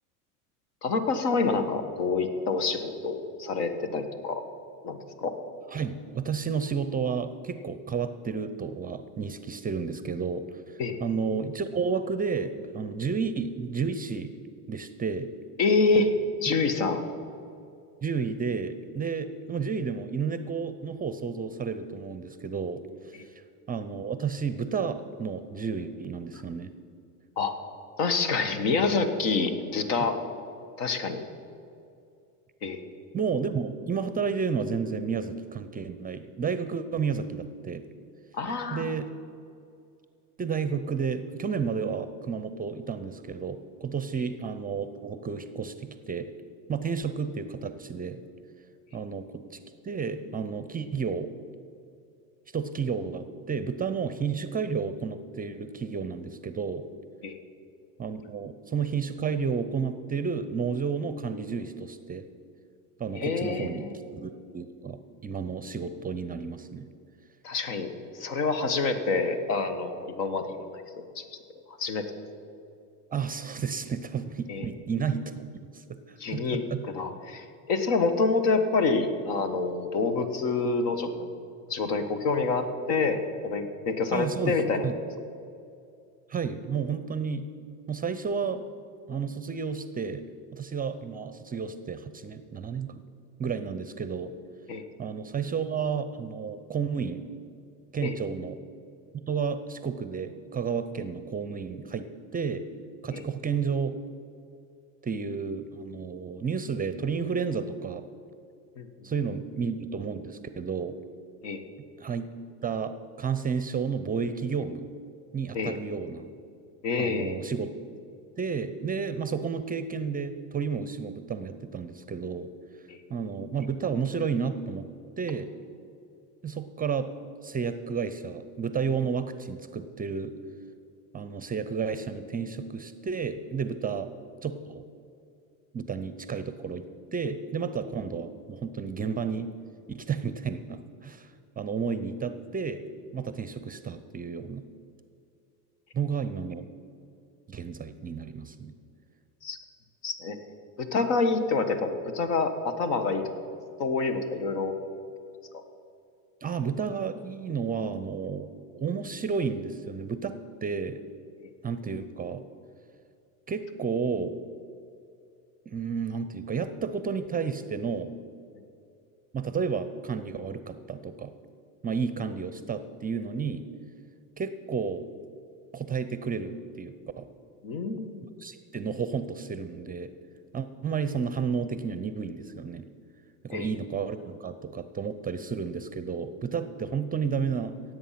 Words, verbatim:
田中さんは今なんかどういったお仕事をされてたりとか、なんですか？はい。私の仕事は結構変わってるとは認識してるんですけど、ええ、あの、一応大枠で、あの、獣医、獣医師でして、ええ、獣医さん。獣医で、で、もう獣医でも犬猫の方を想像されると思うんですけど、あの、私、豚の獣医なんですよね。あ、確かに宮崎豚。確かに。ええ、もう、でも、今働いてるのは全然宮崎関係ない。大学が宮崎だって、で、あで、大学で、去年までは熊本いたんですけど、今年、あの、東北引っ越してきて、まあ、転職っていう形で、あの、こっち来て、あの、企業、一つ企業があって、豚の品種改良を行っている企業なんですけど、あ、ええ、あの、その品種改良を行っている農場の管理獣医師として、あの、こっちの方に来てるっていうのが、今の仕事になりますね。確かに、それは初めて、あの、今までいろんな人がしましたけど、初めてですね。あ、そうですね。多分い、ええ、いいないと思います。ユニークな。え、それはもともとやっぱり、あの、動物のちょっと仕事にご興味があって、お勉、勉強されあ、そうです。てみたいなはい。ことですか？はい。もう本当に、もう最初は、あの、卒業して、私が今卒業してはちねん、ななねんかなぐらいなんですけど、え、あの、最初は、あの、公務員、県庁え、の、元が四国で香川県の公務員に入って、家畜保え、健所っていう、あの、ニュースで鳥インフルエンザとか、うん、そういうのを見ると思うんですけど、え、入った感染症の防疫業務に当たるようえ、な、あの、仕え、事で、で、まあ、そこの経験で鳥も牛も豚もやってたんですけど、あの、まあ、豚面白いなと思って、でそこから製薬会社、豚用のワクチン作ってるあの製薬会社に転職して、で、豚、ちょっと豚に近いところ行って、で、また今度はもう本当に現場に行きたいみたいなあの思いに至って、また転職したっていうようなのが今の現在になりますね。そうですね。豚がいいって言われて、やっぱ豚が頭がいいとか、そういうのとかいろいろですか？ああ、豚がいいのは、あの、面白いんですよね。豚って、なんていうか、結構、うーん、なんていうか、やったことに対しての、まあ、例えば管理が悪かったとか、まあ、いい管理をしたっていうのに、結構答えてくれるっていうか、うん。牛ってのほほんとしてるんで、あんまりそんな反応的には鈍いんですよね。これいいのかえ、悪いのかとかって思ったりするんですけど、豚って本当にダメな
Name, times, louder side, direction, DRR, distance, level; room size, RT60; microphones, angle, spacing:
voice 1, 0.8-4.4 4.8-5.4 10.8-11.0 15.6-16.1 16.4-17.0 27.4-27.6 28.0-30.2 30.8-31.2 32.6-32.8 38.3-38.9 57.2-57.4 63.1-63.9 67.4-67.9 68.1-71.3 71.8-72.0 74.5-74.7 76.2-81.3 81.7-84.8 94.7-94.8 98.0-98.2 103.1-103.2 108.8-108.9 111.4-111.6 115.5-115.8 116.8-117.4 122.9-123.0 149.4-149.6 150.0-150.4 150.8-153.2 153.8-154.7 155.5-155.6 161.4-161.5 177.6-178.3 183.5-183.7, left 4 dB, 75° left, 8 dB, 1.5 m, -27 dB
voice 2, 5.7-14.3 14.7-15.3 18.0-22.8 23.2-23.3 23.7-26.7 33.1-37.8 38.7-39.1 40.4-46.3 46.7-48.2 48.9-49.4 49.8-51.3 52.5-56.9 58.0-62.3 63.0-66.9 73.1-76.4 76.7-76.8 84.1-84.9 86.3-87.5 87.9-88.6 89.1-90.2 90.5-93.0 93.4-94.3 95.0-97.2 97.9-98.6 99.3-102.1 102.3-102.6 103.0-104.0 105.0-108.0 109.0-111.0 112.0-112.3 112.6-114.9 115.3-116.3 117.0-117.7 118.4-122.5 123.1-124.9 125.2-125.5 126.4-127.1 127.4-130.4 131.1-134.1 134.4-134.8 135.7-136.8 137.1-139.5 139.9-142.8 143.1-144.6 145.9-146.7 147.5-148.7 156.4-161.0 161.6-162.4 163.5-164.4 165.7-168.1 169.3-171.3 171.8-173.6 174.4-175.1 175.7-177.3 178.4-180.1 180.5-182.8 183.4-187.8, right 6 dB, 20° right, 11 dB, 0.5 m, -31 dB
17.0 x 8.0 x 5.7 m, 2.5 s
supercardioid pair, 100°, 47 cm